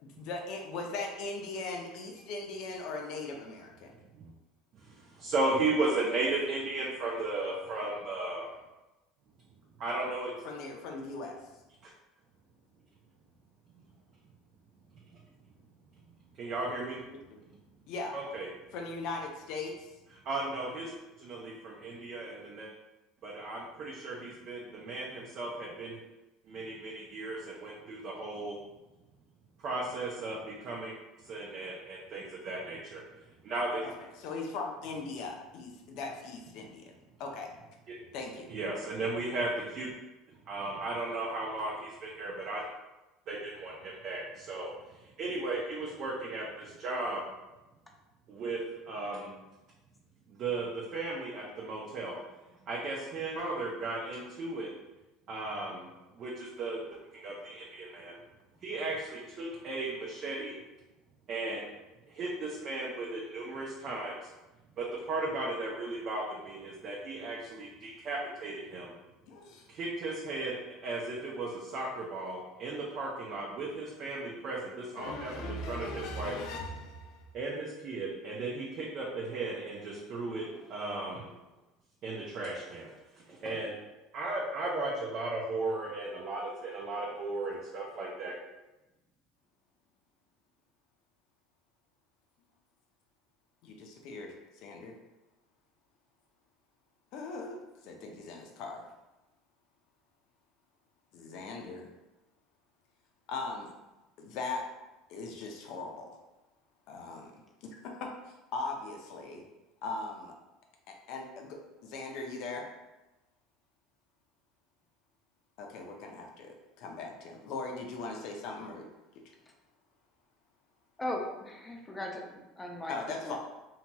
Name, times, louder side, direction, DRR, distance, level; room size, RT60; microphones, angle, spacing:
voice 1, 0.0-4.0 5.5-5.6 10.4-11.4 17.9-18.2 18.7-19.9 33.8-36.9 37.2-37.5 38.1-38.5 69.3-69.7 75.0-77.2 93.6-94.9 97.1-98.8 101.1-101.9 103.3-103.7 104.2-104.6 105.1-106.2 106.9-107.3 107.6-109.4 109.8-110.4 110.9-112.7 115.6-118.9 122.9-123.4, left 3 dB, 65° left, 2 dB, 0.5 m, -39 dB
voice 2, 4.7-8.6 9.8-10.3 11.8-11.9 13.7-13.8 16.4-17.0 18.1-18.5 20.2-20.9 21.2-22.7 23.2-26.0 26.4-28.6 29.6-30.9 31.2-33.0 33.4-33.8 37.9-38.0 38.5-39.9 40.5-42.6 43.3-47.2 48.3-48.6 48.9-49.3 50.3-52.2 52.7-54.7 55.3-55.9 56.1-56.8 57.1-58.2 58.6-60.6 61.3-61.7 62.1-64.3 64.8-68.9 69.7-70.5 70.8-76.3 77.3-81.3 82.0-82.9 83.2-83.8 84.1-88.3, right 2 dB, 45° right, -4 dB, 0.6 m, -35 dB
voice 3, 121.0-123.0 123.2-123.4, left 1 dB, 15° left, 0 dB, 0.5 m, -38 dB
2.8 x 2.8 x 2.2 m, 1.0 s
supercardioid pair, 110°, 0 cm